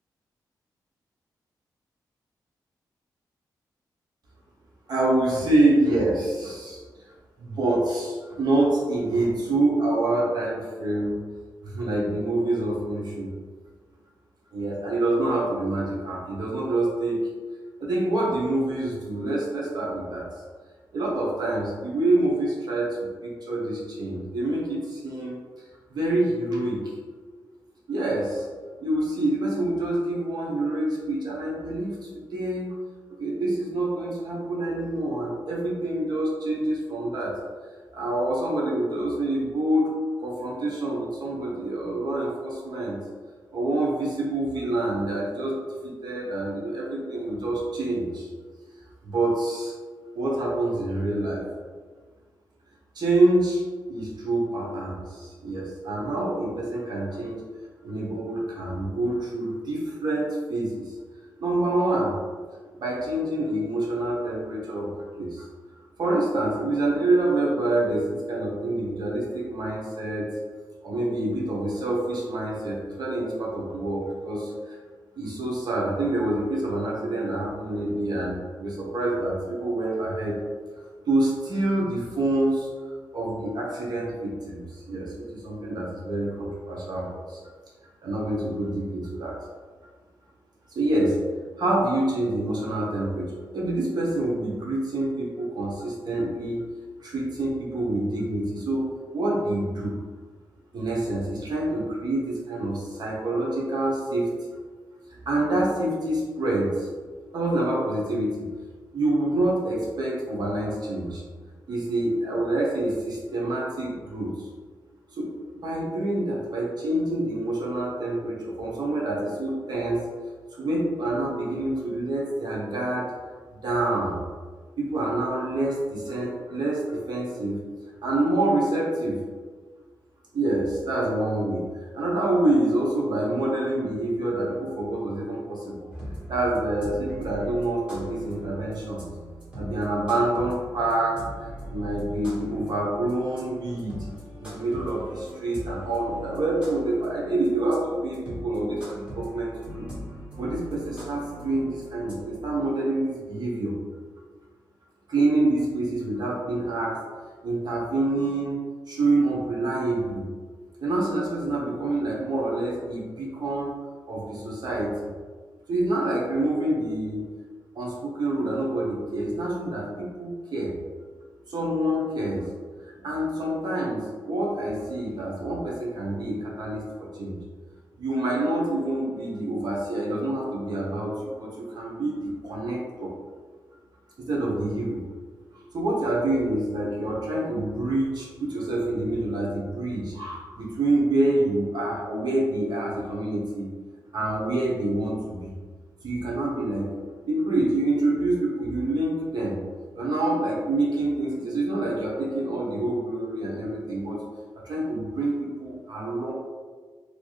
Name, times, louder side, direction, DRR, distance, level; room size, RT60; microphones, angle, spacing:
voice 1, 4.9-6.8 7.4-11.2 11.6-13.3 14.5-17.2 17.8-20.3 20.9-25.4 25.9-26.8 27.9-28.5 28.8-32.7 33.2-37.3 37.9-39.9 40.2-43.0 43.5-45.5 45.8-48.3 49.0-49.7 50.1-51.4 52.9-53.6 53.9-57.4 57.8-60.9 61.4-62.2 62.8-65.5 66.0-70.3 70.8-74.7 75.2-80.4 81.1-82.7 83.1-87.4 88.0-89.3 90.7-91.2 91.6-96.6 97.0-98.9 99.1-100.0 100.7-104.4 105.3-106.9 107.3-108.5 108.9-111.2 111.7-114.5 115.2-115.3 115.6-120.1 120.5-123.1 123.6-124.2 124.8-127.6 128.0-129.2 130.3-131.6 131.9-135.8 136.3-139.1 139.5-144.0 144.4-149.9 150.4-153.7 155.1-157.0 157.4-158.6 158.9-160.2 160.8-163.7 164.1-164.9 165.7-167.3 167.7-170.7 171.5-172.5 173.0-177.4 178.0-183.1 184.2-185.0 185.7-193.7 194.1-195.5 196.0-196.9 197.2-199.6 200.0-204.2 204.6-206.3, right 2 dB, 65° right, -4 dB, 0.9 m, -27 dB
sound 1, 135.9-152.4, equal, 15° right, 1.4 m, -40 dB
3.0 x 2.4 x 3.1 m, 1.5 s
cardioid pair, 85°, 8 cm